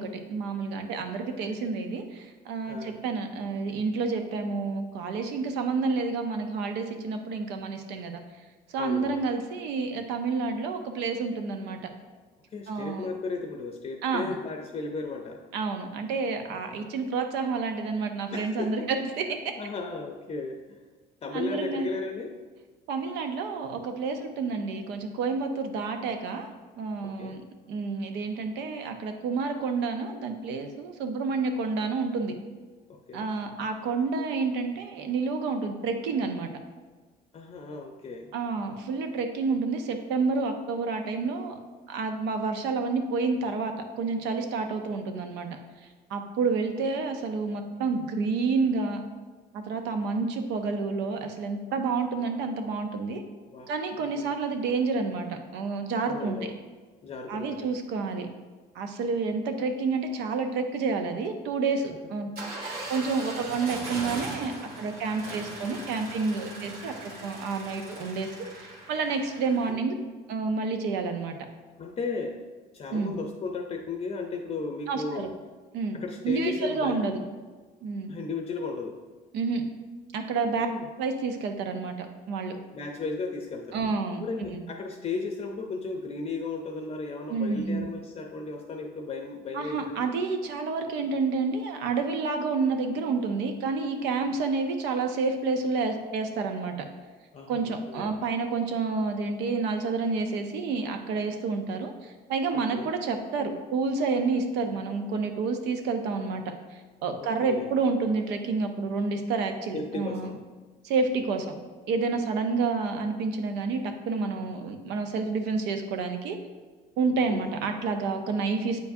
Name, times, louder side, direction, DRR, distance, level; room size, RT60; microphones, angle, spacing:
voice 1, 0.0-8.2 8.7-11.8 12.7-13.1 14.0-14.3 15.5-19.2 21.3-21.9 22.9-26.5 26.8-32.3 33.1-36.5 38.3-41.6 41.9-45.6 46.1-49.0 49.5-53.2 53.7-56.5 57.3-58.3 58.7-62.5 62.9-64.5 64.8-68.3 68.6-69.9 70.3-71.4 72.9-73.1 74.9-75.3 75.7-77.2 77.8-78.1 79.3-79.6 80.1-80.7 81.0-82.6 83.7-84.2 84.5-84.6 87.3-87.9 89.5-96.7 97.5-110.3 110.8-111.5 111.9-116.4 117.0-118.8, right 4 dB, 90° right, 6 dB, 0.7 m, -29 dB
voice 2, 2.7-3.0 8.8-9.2 12.5-15.4 18.3-18.9 19.6-20.8 21.2-22.4 27.0-27.4 32.9-33.3 37.3-38.3 53.5-53.7 54.0-54.3 56.1-56.6 57.0-57.7 69.7-69.8 71.8-72.4 72.7-75.3 75.9-77.0 78.1-79.0 80.5-80.8 82.7-83.8 84.2-90.1 97.3-98.1 102.7-102.9 107.2-107.7 109.7-110.4 117.3-117.5, left 3 dB, 35° left, 3 dB, 0.6 m, -35 dB
sound 1, 62.4-69.7, right 2 dB, 60° right, 1.6 m, -39 dB
8.0 x 4.6 x 2.7 m, 1.4 s
cardioid pair, 110°, 17 cm